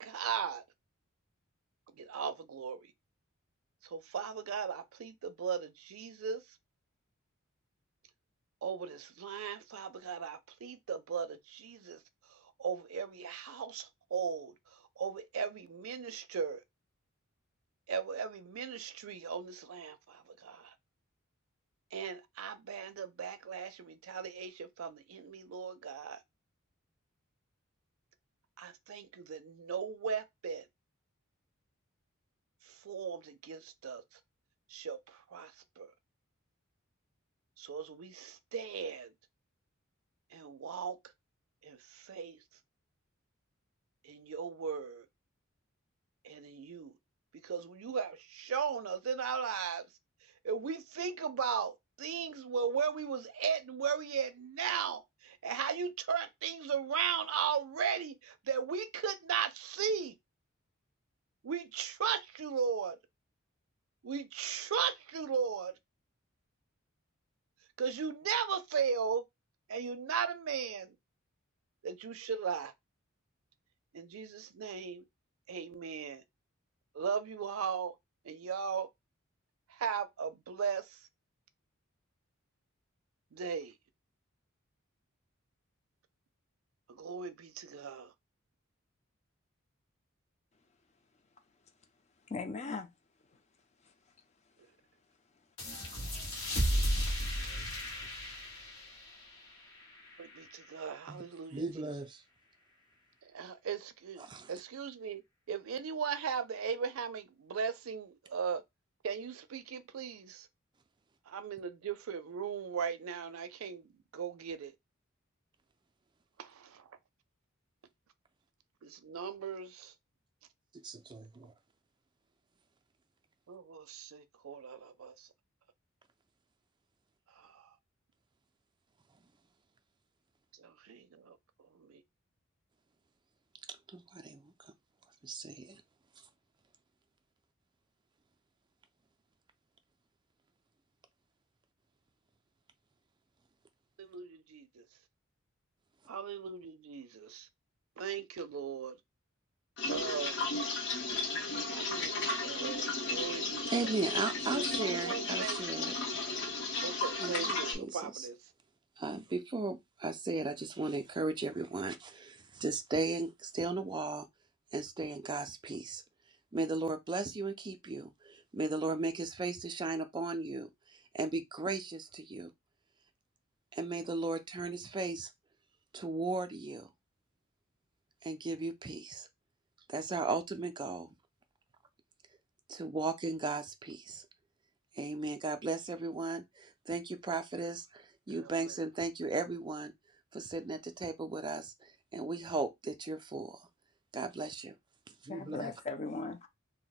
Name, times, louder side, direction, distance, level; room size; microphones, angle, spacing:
voice 1, 0.0-0.6 2.0-2.8 3.9-6.4 8.6-12.0 12.6-14.5 15.0-16.6 17.9-20.7 21.9-26.2 28.6-30.6 32.7-34.0 34.7-35.5 35.8-35.9 37.6-39.1 40.3-41.0 41.6-42.4 44.0-45.1 46.2-46.9 47.4-49.9 50.4-60.1 61.4-63.0 64.0-65.7 67.8-69.2 69.7-70.9 71.8-72.7 73.9-75.0 75.5-76.2 76.9-77.9 78.2-78.9 79.7-81.0 83.3-83.7 86.9-88.1 100.2-101.9 103.2-105.2 105.5-108.6 109.0-110.5 111.3-113.9 114.1-114.7 116.4-116.8 118.8-119.9 123.5-125.3 127.4-127.6 130.6-131.4 131.7-132.0 144.0-144.8 146.1-147.5 148.0-149.0 149.9-150.4 151.7-153.9 154.5-155.6 156.8-158.4 188.6-188.8, right 6 dB, 85° right, 0.4 m, -37 dB
voice 2, 92.3-92.9 195.3-196.5, left 3 dB, 35° left, 0.5 m, -38 dB
sound 1, 95.6-100.8, equal, 75° left, 1.4 m, -35 dB
voice 3, 101.5-102.2 104.2-104.5 120.7-121.5 133.9-134.7 135.2-135.8 153.7-155.9 157.2-158.3 159.0-164.3 164.7-166.0 166.5-172.5 173.7-175.3 175.9-176.9 178.2-179.3 179.9-181.1 182.7-184.3 184.9-189.9 190.3-193.7 194.1-194.7 195.2-195.7, right 3 dB, 20° right, 0.4 m, -36 dB
sound 2, 149.8-157.8, left 3 dB, 55° left, 0.8 m, -34 dB
2.7 x 2.1 x 3.9 m
head